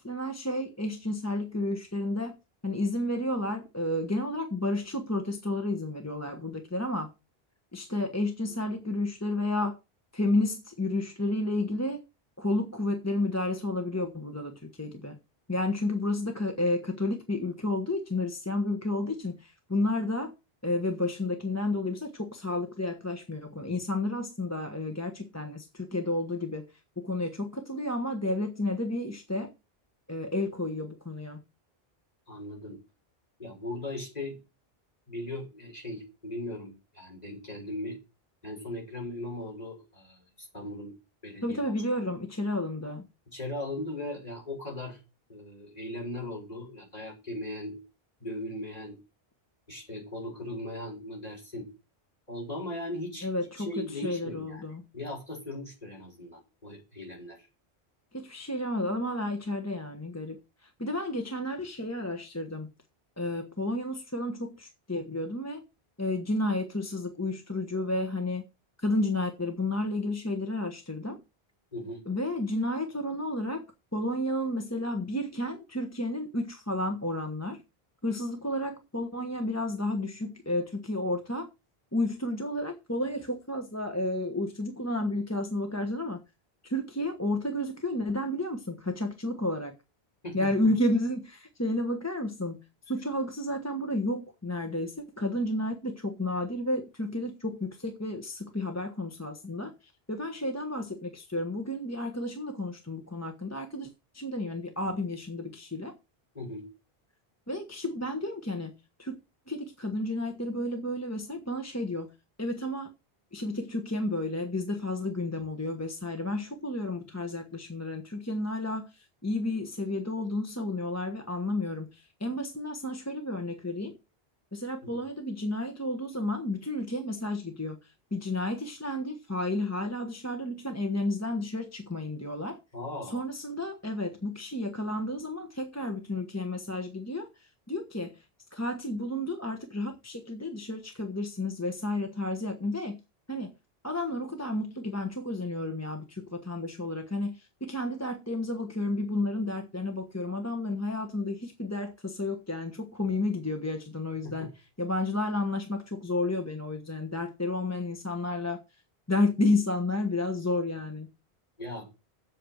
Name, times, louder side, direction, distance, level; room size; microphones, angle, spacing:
voice 1, 0.0-2.4 2.6-7.1 7.7-9.8 10.1-12.0 12.4-15.2 15.5-20.3 20.6-29.5 30.1-31.4 41.4-43.0 53.2-54.9 58.1-62.7 63.2-65.6 66.0-68.4 68.8-71.2 72.1-73.6 73.9-77.6 78.0-81.5 81.9-86.2 86.6-89.7 90.3-105.9 107.5-108.7 109.0-109.1 109.5-112.1 112.4-112.9 113.3-124.0 124.5-132.6 133.0-138.2 138.5-143.0 143.3-143.5 143.8-158.6 159.1-161.1, left 2 dB, 15° left, 1.2 m, -31 dB
voice 2, 32.3-32.8 33.4-34.4 35.1-38.0 38.4-41.0 41.2-41.6 42.0-42.1 43.3-45.0 45.3-47.8 48.2-49.0 49.7-51.7 52.3-53.3 53.6-54.6 54.9-57.4 71.7-72.0 90.2-90.7 106.3-106.7 124.8-125.0 132.7-133.2 154.2-154.5 161.6-161.9, left 1 dB, 40° left, 6.2 m, -38 dB
8.1 x 7.8 x 6.5 m
omnidirectional pair, 1.0 m